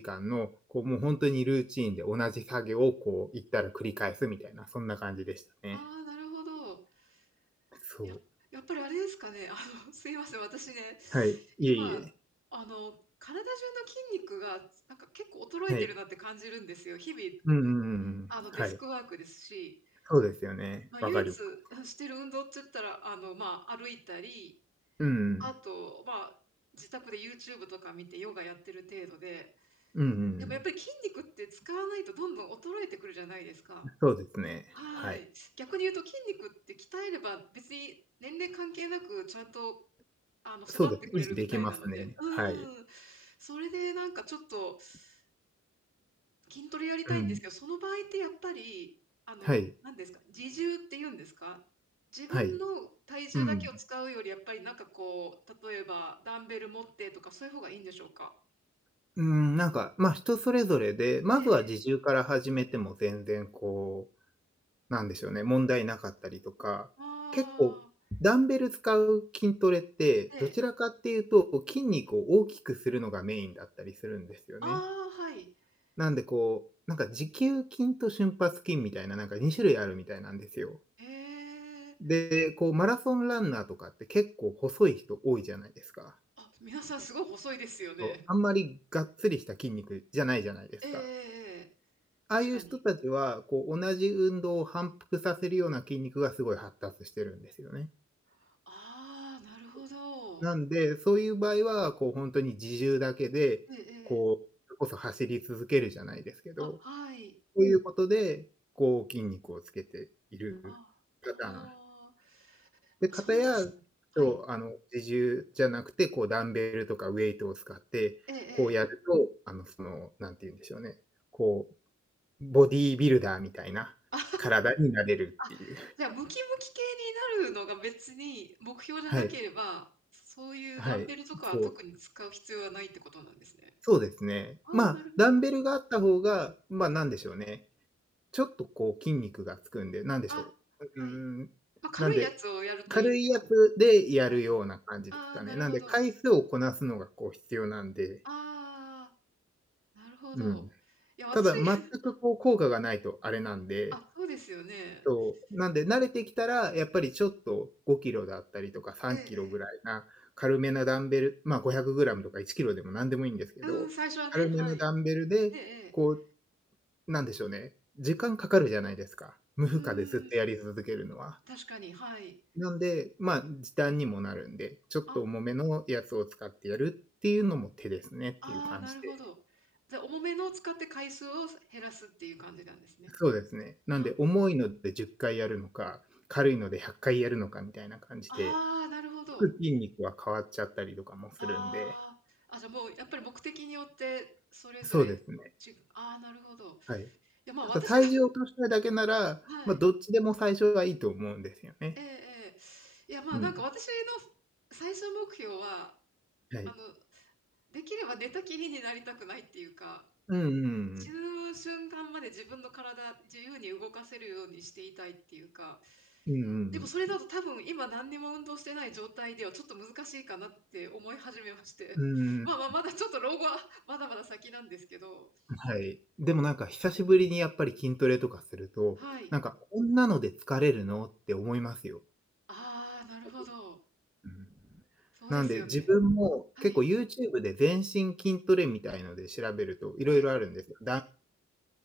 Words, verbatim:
間の、こうもう本当にルーチンで同じ作業をこう行ったら繰り返すみたいな、そんな感じでしたね。ああ、なるほど。やそう。やっぱりあれですかね、あの、すいません、私ね、はい。いえい今、え。あの、体中の筋肉が、なんか結構衰えはい。てるなって感じるんですよ。日々、うんうんうんうん。あの、デはい。スクワークですし、そうですよね。まあ、唯一、わかります。あ、してる運動っつったら、あの、まあ、歩いたり、うんうん。あと、まあ、自宅で YouTube とか見てヨガやってる程度で、うんうんうん。でもやっぱり筋肉って使わないとどんどん衰えてくるじゃないですか。そうですね。はい。はい。逆に言うと筋肉って鍛えれば、別に年齢関係なくちゃんと、あの、育そうです。ってくれるみ維持できたいなので、ますね。はい。うーん。それでなんかちょっと筋トレやりうん。たいんですけど、その場合ってやっぱり、あの、はい。なんですか、自重って言うんですか？自はい。分の体重だけをうん。使うより、やっぱりなんかこう、例えばダンベル持ってとか、そういう方がいいんでしょうか？うーん、なんか、ま、人それぞれで、まずはええ。自重から始めても全然こう、なんでしょうね、問題なかったりとか、結構ああ、ダンベル使う筋トレって、どちええ。らかっていうと、筋肉を大きくするのがメインだったりするんですよあね。あ、はい。なんでこう、なんか持久筋と瞬発筋みたいな、なんかに種類あるみたいなんですよ。へえ。で、こうマラソンランナーとかって結構細い人多いじゃないですか。あ、皆さんすごい細いですよそう、あね。んまりがっつりした筋肉じゃないじゃないですか。ええええええ。ああいう人確かに。たちは、こう同じ運動を反復させるような筋肉がすごい発達してるんですよね。ああ、なるほど。なんで、そういう場合は、こうほんとに自重だけで、ええええ。こう、それこそ走り続けるじゃないですけあ、ど、はい。そういうことで、こう筋肉をつけているあ、パターン。ああ、で、片や、そうですね。はい。そう、あの、自重じゃなくて、こうダンベルとかウェイトを使って、ええこうやええ。ると、あの、その、なんて言うんでしょうね、こう、ボディービルダーみたいな体になれるっあ、ていう。じゃあ、ムキムキ系になるのが別に目標じゃはい。なければ、そういうダはい。ンベルとかはそう。特に使う必要はないってことなんですね。そうですね。ああ、なまあ、るほど。ダンベルがあった方が、まあ、なんでしょうね、ちょっとこう筋肉がつくんで、なんでしょあ、う、うはい。ーん、ま、軽いやなんで、つをやるといいっ軽いやてことつでやるような感じですああ、かね。なんでなるほど。回数をこなすのがこう必要なんで、ああ、なるほうん。ど。いや、私ただ全くこう効果がないとあれなんで、あ、そうですよね。そう、なんで慣れてきたら、やっぱりちょっとごキロだったりとか3ええキロぐらええ。いな軽めなダンベル、まあ、ごひゃくグラムとかいちキロでも何でもいいんですけうん、ど、最初はね、軽めはい。のダンベルで、ええええ。こう、なんでしょうね、時間かかるじゃないですか。無う負荷でずっとーん、やり続けるのは。確かに、はい。なんで、まあ、時短にもなるんで、ちょっとあ、重めのやつを使ってやるっていうのも手ですねっていうああ、な感じで。るほど。じゃ、重めのを使って回数を減らすっていう感じなんですね。そうですね。なんであ、重いのでじゅっかいやるのか、軽いのでひゃっかいやるのかみたいな感じで、ああ、なるほつくど。筋肉は変わっちゃったりとかもするんで。ああ、あ、じゃ、もうやっぱり目的によってそれぞそうれですね。ちああ、なるほど。いはい。や、まあ、ただ私が体重を落としたいだけなら、ま、はい。どっちでも最初はいいと思うんですよね。ええええ。いや、まあ、なんかうん。私の最終目標は、はい。あの、できれば寝たきりになりたくないっていうか、うんうんうん。死ぬ瞬間まで自分の体、自由に動かせるようにしていたいっていうか、うんうんうん。でもそれだと多分今何にも運動してない状態ではちょっと難しいかなって思い始めまして。うーん。まあまあ、まだちょっと老後はまだまだ先なんですけど。はい。でもなんか久しぶりにやっぱり筋トレとかすると、はい。なんか「こんなので疲れるの？」って思いますよ。ああ、なるほど。うん。そうでなんで、自すよね。分も結構 はい。YouTube で全身筋トレみたいので調べると色はい。々あるんですよ。だ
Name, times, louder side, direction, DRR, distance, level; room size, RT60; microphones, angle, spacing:
voice 1, 0.0-5.8 7.8-8.2 11.1-12.1 15.7-15.9 17.4-18.7 20.1-21.3 25.0-25.5 29.9-30.5 34.0-35.2 40.7-42.6 47.1-47.4 49.4-49.7 52.3-52.6 53.3-53.7 59.2-64.0 64.9-66.9 67.3-67.7 68.2-74.7 76.0-76.6 76.9-80.8 82.0-86.1 88.0-91.0 92.3-97.9 100.4-103.6 104.1-104.3 104.8-106.8 107.6-108.4 108.8-110.0 110.3-110.7 111.2-111.7 113.0-113.7 114.2-118.1 118.6-120.9 121.4-121.6 122.4-123.9 124.4-125.3 129.1-129.3 130.8-131.1 131.5-131.7 133.8-137.6 138.3-140.3 141.0-141.5 142.0-142.3 142.9-148.2 150.3-150.7 151.3-151.8 152.0-153.9 155.1-163.9 164.3-165.5 166.0-166.2 167.1-167.7 168.0-171.4 172.6-176.9 177.2-179.1 183.1-186.0 186.3-188.5 189.4-191.9 194.8-195.5 196.9-197.1 197.9-199.4 199.7-202.0 203.3-203.5 206.5-206.7 210.3-211.1 216.3-216.9 222.0-222.5 225.5-229.0 229.3-232.0 234.2-234.5 235.3-241.0, equal, 5° right, 8 dB, 0.7 m, -30 dB
voice 2, 5.7-7.2 8.0-8.2 8.5-12.0 12.5-13.0 13.2-14.6 15.1-17.3 18.3-19.7 20.9-24.5 25.4-26.3 26.7-29.8 30.4-33.9 34.7-36.5 36.9-37.9 38.2-39.7 40.4-45.2 46.4-48.9 49.3-51.6 52.1-55.3 55.6-58.3 61.3-61.7 67.0-67.9 70.3-70.5 74.6-75.5 81.0-81.9 86.4-88.2 90.8-91.7 92.3-92.7 98.4-100.4 103.7-104.2 106.6-107.3 110.6-110.9 111.2-113.6 114.1-114.4 118.3-118.7 124.1-124.5 125.4-129.8 130.1-133.7 134.6-135.4 140.3-140.5 141.0-141.2 141.8-143.5 144.2-144.5 145.1-146.0 148.2-149.1 149.9-150.6 151.2-152.1 153.9-155.1 159.1-159.6 163.6-164.8 165.5-165.9 169.7-170.5 171.5-172.3 175.1-175.2 178.4-179.4 179.9-183.1 183.9-184.1 188.3-189.4 191.4-192.1 192.5-194.3 194.5-195.1 195.6-197.2 197.5-198.2 199.5-199.8 202.0-204.3 204.7-205.9 206.7-207.3 207.7-210.0 211.0-216.3 216.7-225.3 229.0-229.3 232.5-233.8 235.1-235.9 236.6-236.8 240.1-240.2 241.0-241.1, right 4 dB, 45° right, -1 dB, 3.7 m, -40 dB
16.0 x 8.9 x 5.9 m, 0.39 s
wide cardioid pair, 100°, 29 cm